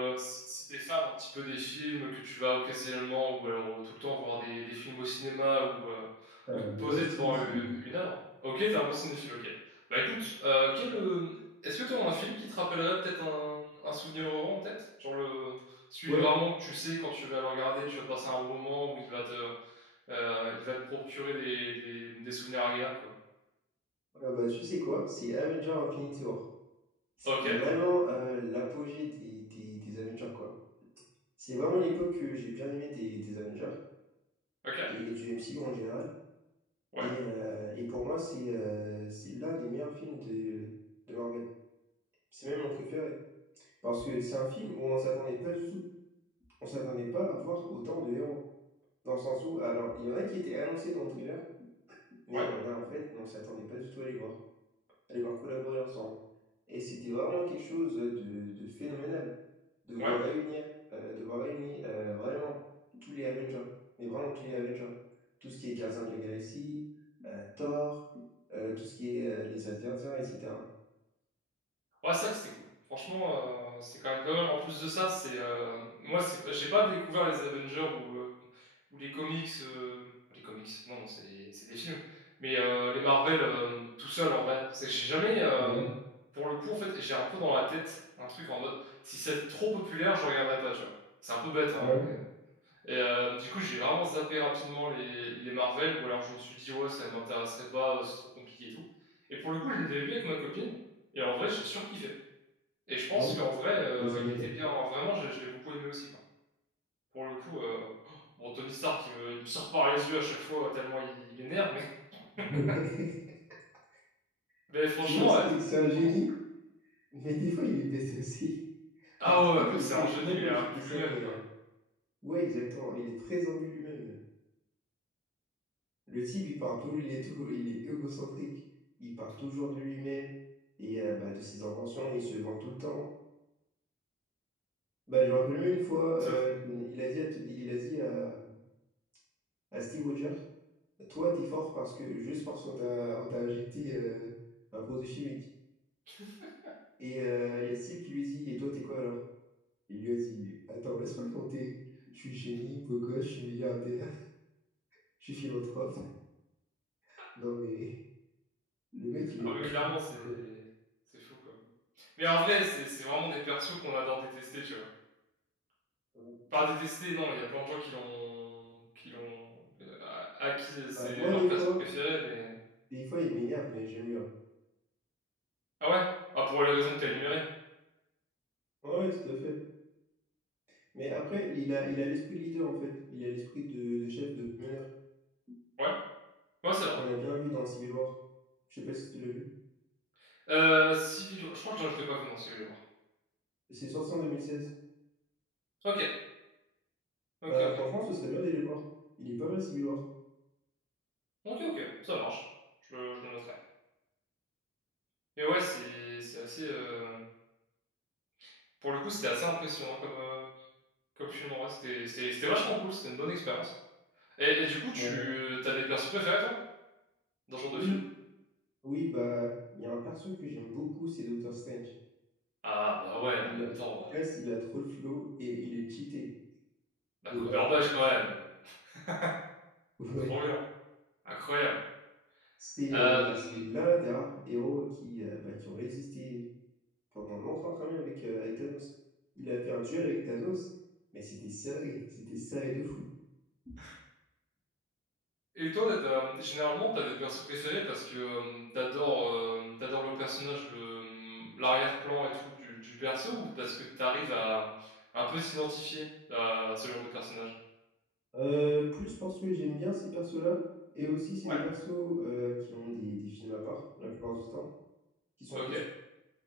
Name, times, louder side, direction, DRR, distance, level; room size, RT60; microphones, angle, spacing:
voice 1, 0.0-6.4 6.8-8.1 8.4-9.5 9.9-11.4 11.6-14.7 15.0-22.9 27.2-27.6 34.6-34.9 36.9-37.1 52.3-52.5 60.0-60.1 72.0-72.5 72.9-78.3 78.5-78.6 78.9-85.9 86.3-90.9 91.2-92.1 92.9-98.1 98.5-98.8 99.4-100.7 101.1-102.1 102.9-104.2 104.5-106.1 107.1-111.9 114.7-115.4 119.2-121.3 146.1-146.5 159.4-160.6 161.1-161.5 162.2-164.8 166.5-168.7 169.0-169.4 169.8-171.3 171.9-172.6 175.8-176.1 176.3-177.4 185.8-185.9 186.6-187.0 190.2-192.8 195.8-196.1 197.4-197.7 201.4-202.4 202.9-203.4 205.4-207.2 208.4-208.5 208.8-210.5 211.2-213.7 214.4-216.5 217.5-218.0 222.6-224.2 227.2-229.3 230.3-230.6 231.2-231.7 232.9-233.6 243.8-244.0 245.5-257.5 261.4-261.6 265.5-265.8, left 1 dB, 40° right, -8 dB, 1.0 m, -33 dB
voice 2, 6.5-7.8 16.1-16.3 24.2-26.4 27.2-30.5 31.4-33.7 34.9-36.1 37.0-40.7 41.1-41.4 42.3-43.1 43.8-45.8 46.6-48.4 49.0-51.4 52.3-54.3 55.1-56.1 56.7-59.3 59.9-62.6 63.1-63.6 64.0-64.9 65.4-66.8 67.2-68.0 68.5-70.6 85.6-85.8 91.8-92.0 103.1-103.3 104.0-104.4 112.5-113.1 115.1-116.3 117.1-118.5 119.0-119.4 119.7-121.4 122.2-124.2 126.1-128.5 129.0-130.3 130.8-133.1 135.1-138.4 139.7-140.3 141.1-144.3 144.7-145.3 147.0-149.2 149.9-151.8 152.1-154.1 155.2-156.0 157.1-157.9 158.9-159.9 160.2-160.4 166.2-166.3 171.0-171.8 172.9-174.3 177.0-177.1 178.8-179.5 180.9-184.8 185.5-185.6 187.0-188.1 188.7-189.4 193.7-194.7 197.5-198.8 199.2-200.0 215.0-215.2 217.7-218.0 218.8-221.9 223.4-223.7 224.1-226.3 227.3-227.6 230.0-230.3 232.6-236.4 237.1-238.9 239.4-240.7 241.1-243.1 258.3-260.6 260.9-264.7 265.4-265.8, equal, 10° right, -10 dB, 1.4 m, -35 dB
3.5 x 3.3 x 2.6 m, 0.89 s
head